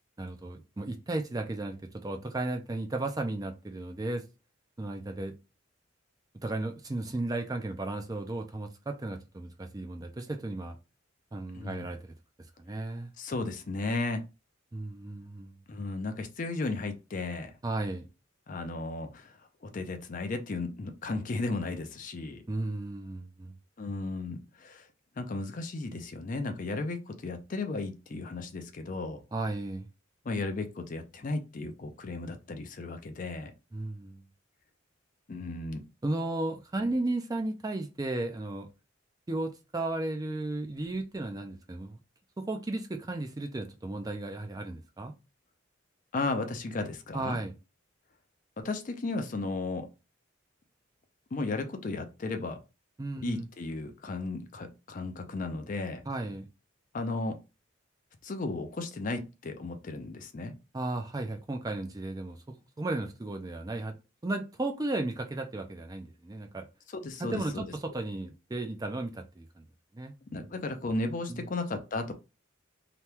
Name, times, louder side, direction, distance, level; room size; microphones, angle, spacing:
voice 1, 0.2-4.2 4.8-5.3 6.4-10.8 11.3-12.1 12.6-13.1 14.7-15.5 17.6-18.1 22.5-23.5 29.3-29.9 33.7-34.2 36.0-38.7 39.3-42.0 42.4-45.1 47.1-47.5 53.0-53.5 56.1-56.5 60.7-64.0 64.2-66.7 67.2-69.6 69.9-70.5 71.3-71.5, right 2 dB, 20° right, 0.4 m, -34 dB
voice 2, 11.5-11.9 13.2-14.2 15.7-17.5 18.5-22.4 23.8-24.9 25.2-29.2 30.2-33.5 35.3-35.8 46.1-47.4 48.6-49.9 51.3-52.6 53.2-56.0 56.9-57.4 58.2-60.5 66.9-67.6 70.3-72.1, left 3 dB, 40° left, 0.4 m, -35 dB
2.9 x 2.2 x 3.3 m
head